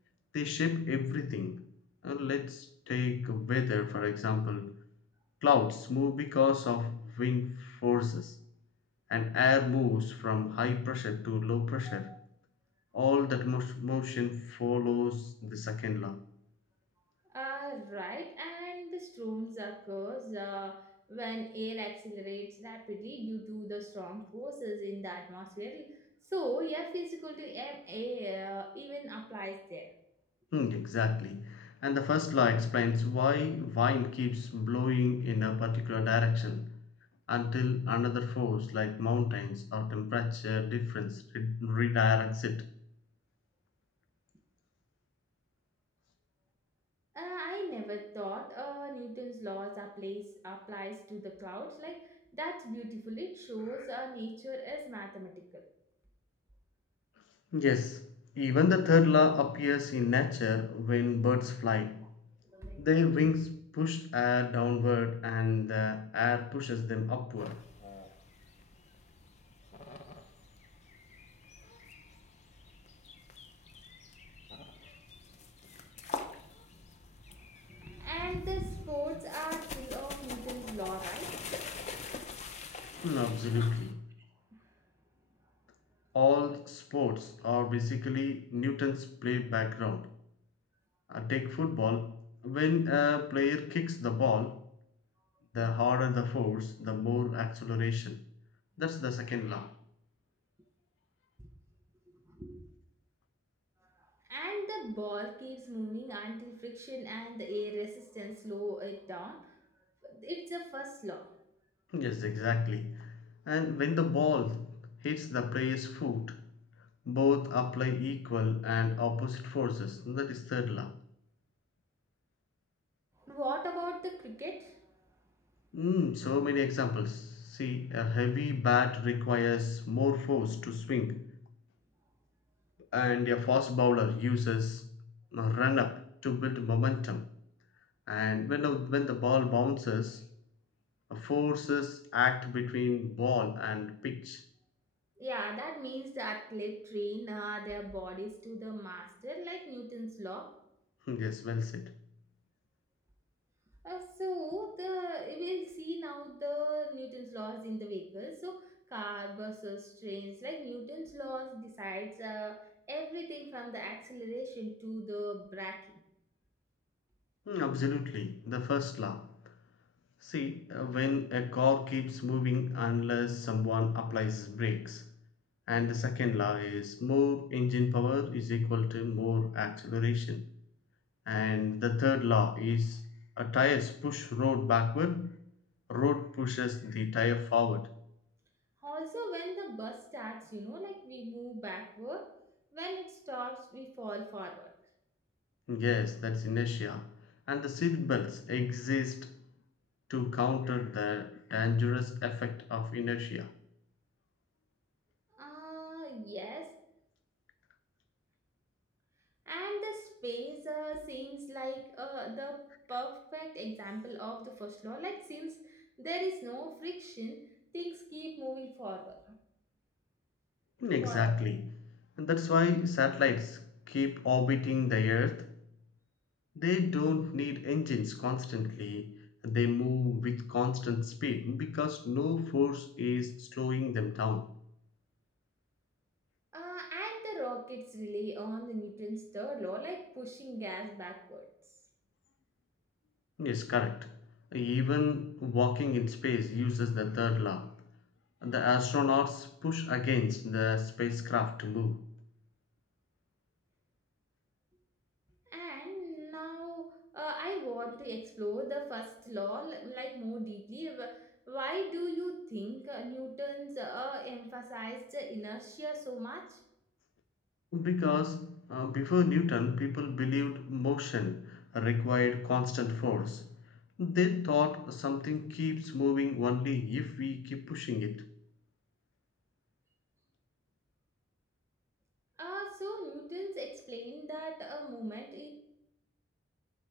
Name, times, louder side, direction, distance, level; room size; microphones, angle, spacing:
voice 1, 0.3-1.7 2.0-4.7 5.4-8.4 9.1-12.2 12.9-16.3 30.5-36.7 37.3-42.7 57.5-58.0 58.4-62.1 62.8-67.6 83.0-84.0 86.1-90.1 91.1-94.6 95.5-98.2 98.8-99.7 111.9-113.2 113.5-114.8 115.0-116.4 117.1-121.0 125.7-131.3 132.9-134.9 135.3-137.3 138.1-140.3 141.1-144.4 151.1-152.0 167.5-169.5 170.2-175.1 175.7-180.5 181.3-183.0 183.4-185.4 185.9-187.9 195.7-197.1 197.5-199.4 200.1-203.6 220.8-221.7 222.2-225.5 226.6-229.2 229.4-234.5 243.4-244.1 244.5-247.8 248.4-252.0 267.7-273.5 274.0-278.3, left 6 dB, 80° left, 0.3 m, -30 dB
voice 2, 11.8-12.2 17.3-20.8 21.1-26.0 26.2-29.9 47.1-55.6 62.5-62.8 77.6-81.4 83.4-83.6 102.3-102.6 104.0-109.6 110.0-111.3 123.2-124.8 145.2-150.5 153.8-165.9 188.8-192.3 192.7-194.7 205.3-206.7 209.5-212.6 212.9-217.4 217.7-219.2 221.0-221.4 236.5-241.5 255.5-256.9 257.1-266.6 282.4-285.5, equal, 15° right, 0.7 m, -40 dB
sound 1, 67.4-83.9, left 4 dB, 35° left, 0.7 m, -46 dB
11.0 x 4.6 x 4.9 m
head